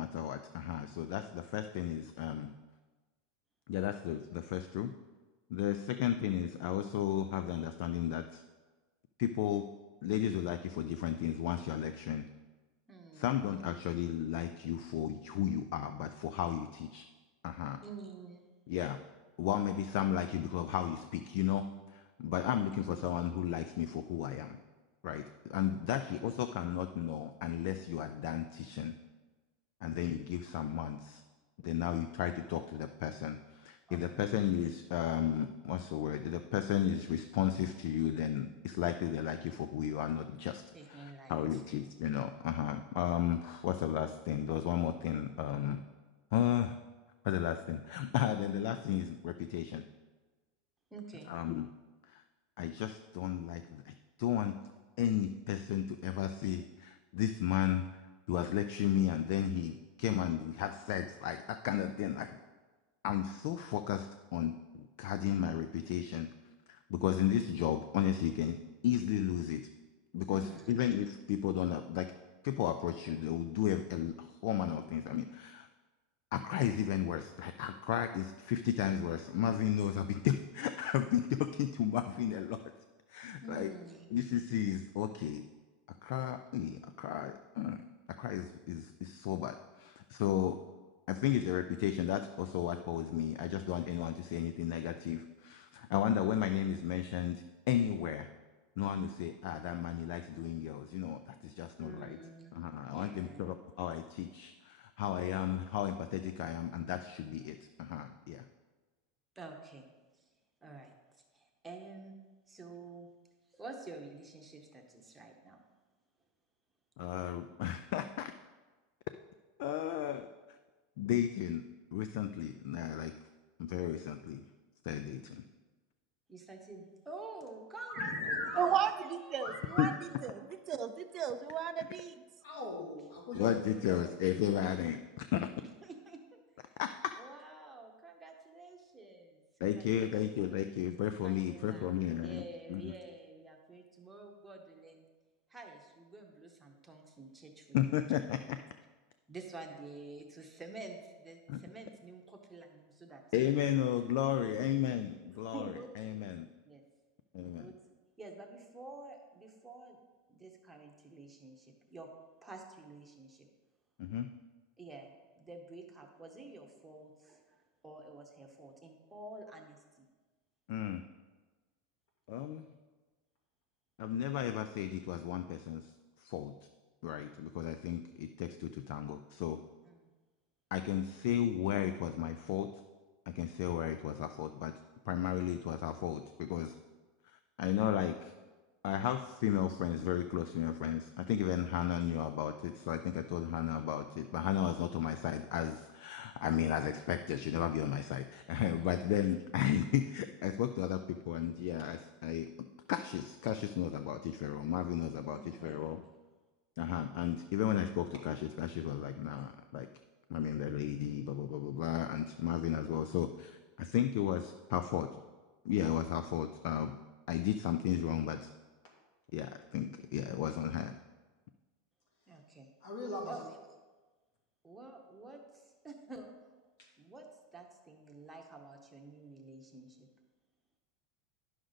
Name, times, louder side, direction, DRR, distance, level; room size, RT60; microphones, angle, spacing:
voice 1, 0.0-2.5 3.7-4.9 5.5-8.4 9.2-9.7 10.0-12.3 13.1-17.1 17.4-17.8 18.7-19.0 19.4-24.6 25.0-29.0 29.8-31.2 31.6-45.8 46.3-46.8 47.2-49.8 51.3-51.7 52.1-52.2 52.6-54.6 55.0-57.9 58.3-62.4 63.0-64.6 65.0-66.3 66.7-68.6 68.8-69.7 70.1-72.1 72.4-75.7 76.3-82.6 83.1-83.7 84.1-85.4 86.0-87.8 88.1-90.6 91.1-98.3 98.8-102.2 102.5-108.4 117.0-118.3 119.6-120.6 121.0-121.6 121.9-123.1 123.6-124.5 124.8-125.4 129.8-129.9 133.3-135.5 136.8-136.9 139.6-142.4 142.7-142.9 147.7-148.6 151.5-151.6 153.3-156.5 157.3-157.7 164.0-164.3 170.7-171.0 172.3-172.7 174.0-175.9 176.2-176.6 177.0-179.6 180.7-182.7 183.3-184.8 185.1-186.7 187.6-188.3 188.8-206.0 206.8-209.9 210.3-215.2 215.6-217.0 217.3-218.5 219.3-220.9, left 11 dB, 60° left, 11 dB, 0.3 m, -34 dB
voice 2, 12.9-13.4 17.8-18.4 22.4-22.7 25.9-26.3 33.9-34.3 40.7-41.6 50.9-51.4 70.3-70.9 83.4-84.1 101.8-102.5 102.9-103.5 109.4-109.9 110.1-110.3 110.6-110.9 111.3-112.2 112.5-113.1 113.5-115.6 126.3-130.9 135.8-136.8 137.2-140.6 141.2-145.1 145.5-148.3 149.3-153.2 154.4-154.7 155.5-156.2 156.7-156.8 157.4-157.7 158.2-160.0 160.3-162.1 162.4-163.5 164.8-170.1 179.8-180.1 198.7-199.1 205.3-205.9 222.3-222.7 223.2-223.6 224.6-226.3 226.6-226.7 227.0-227.3 227.5-230.1, right 3 dB, 10° right, 1 dB, 0.8 m, -50 dB
voice 3, 128.0-128.7 129.4-129.9 132.4-133.6 133.9-134.0 222.8-223.3, left 2 dB, 75° left, -1 dB, 2.4 m, -39 dB
voice 4, 128.6-129.9 130.7-132.1, right 8 dB, 25° right, 9 dB, 0.3 m, -34 dB
10.0 x 6.3 x 4.0 m, 1.3 s
supercardioid pair, 175°, 0 cm